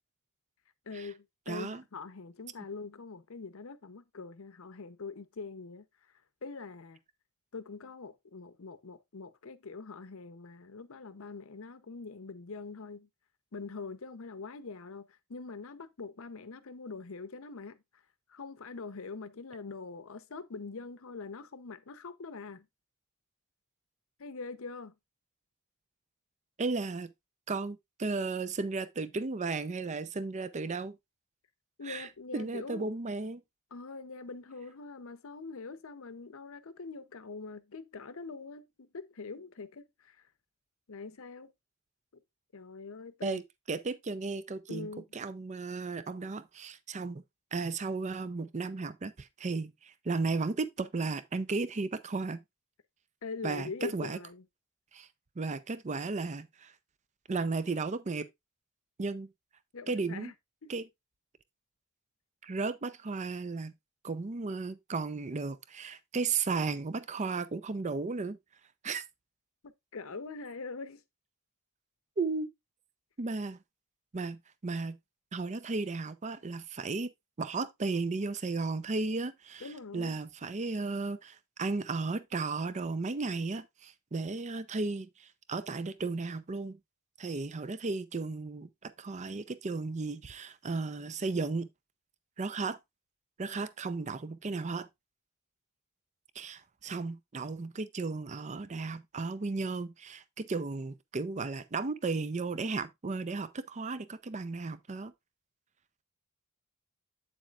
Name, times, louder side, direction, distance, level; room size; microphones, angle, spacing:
voice 1, 0.9-5.9 6.4-7.0 7.5-13.1 13.5-17.8 18.3-22.7 24.2-24.9 31.8-32.9 33.7-40.2 40.9-41.5 42.5-43.4 44.7-45.1 53.2-54.4 59.7-60.3 60.6-60.7 69.6-71.0 79.6-80.2, left 4 dB, 65° left, 0.7 m, -43 dB
voice 2, 1.5-1.8 26.6-27.1 27.5-31.0 31.9-33.4 43.2-43.4 43.7-47.2 47.5-52.4 53.4-54.2 54.9-55.1 55.4-56.7 57.3-58.3 59.0-59.3 59.9-60.3 60.7-60.9 62.4-63.7 64.0-68.4 68.8-69.0 72.2-72.5 73.2-73.6 74.1-75.0 75.3-77.1 77.4-79.7 79.9-86.8 87.2-91.7 92.4-92.8 93.4-94.9 96.4-105.1, right 3 dB, 30° right, 0.5 m, -34 dB
8.3 x 7.3 x 2.4 m
head